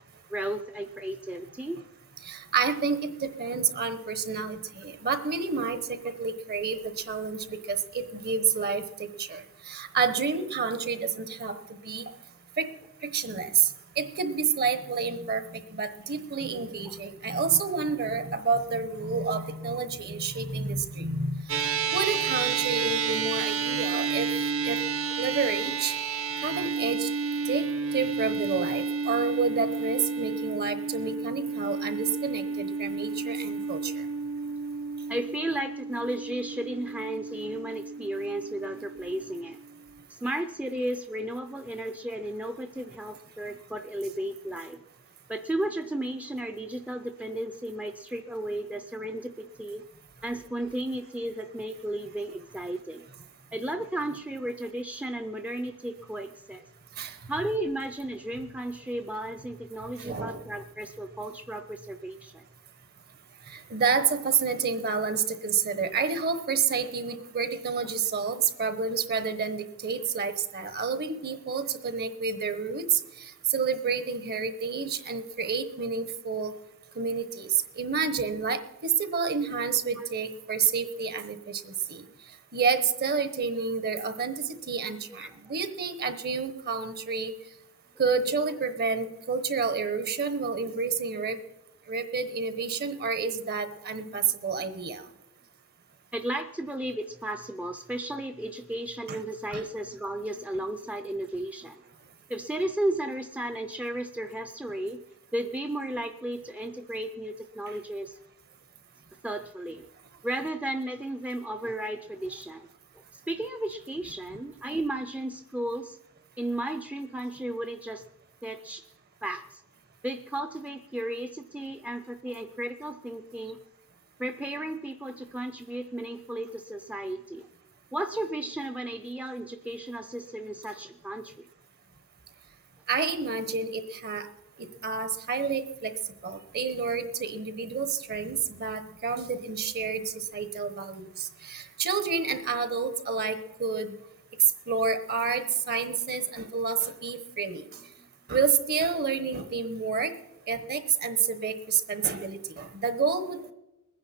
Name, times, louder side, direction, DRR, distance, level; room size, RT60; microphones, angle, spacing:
voice 1, 0.3-1.8 16.9-17.0 35.1-39.6 40.1-44.8 45.3-49.8 50.2-53.0 53.5-56.6 57.3-62.4 80.0-80.1 85.1-85.3 96.1-101.8 102.3-105.0 105.3-108.2 109.2-109.9 110.2-112.7 113.1-116.0 116.4-118.0 118.4-118.9 119.2-119.6 120.0-123.6 124.2-127.5 127.9-131.5, right 1 dB, 5° right, 7 dB, 0.4 m, -34 dB
voice 2, 2.2-12.1 12.6-12.7 13.0-21.4 21.9-24.3 24.6-24.8 25.2-25.9 26.4-27.1 27.5-33.9 57.0-57.2 60.0-60.5 63.5-76.5 76.9-82.0 82.5-87.3 88.0-91.4 91.9-95.0 99.1-99.2 99.5-99.6 132.9-134.3 134.6-135.9 136.2-143.9 144.7-147.7 148.3-150.2 150.5-153.5, right 5 dB, 50° right, 11 dB, 1.0 m, -29 dB
sound 1, 21.5-40.0, right 5 dB, 70° right, 0.8 m, -31 dB
21.5 x 9.9 x 4.3 m, 0.94 s
head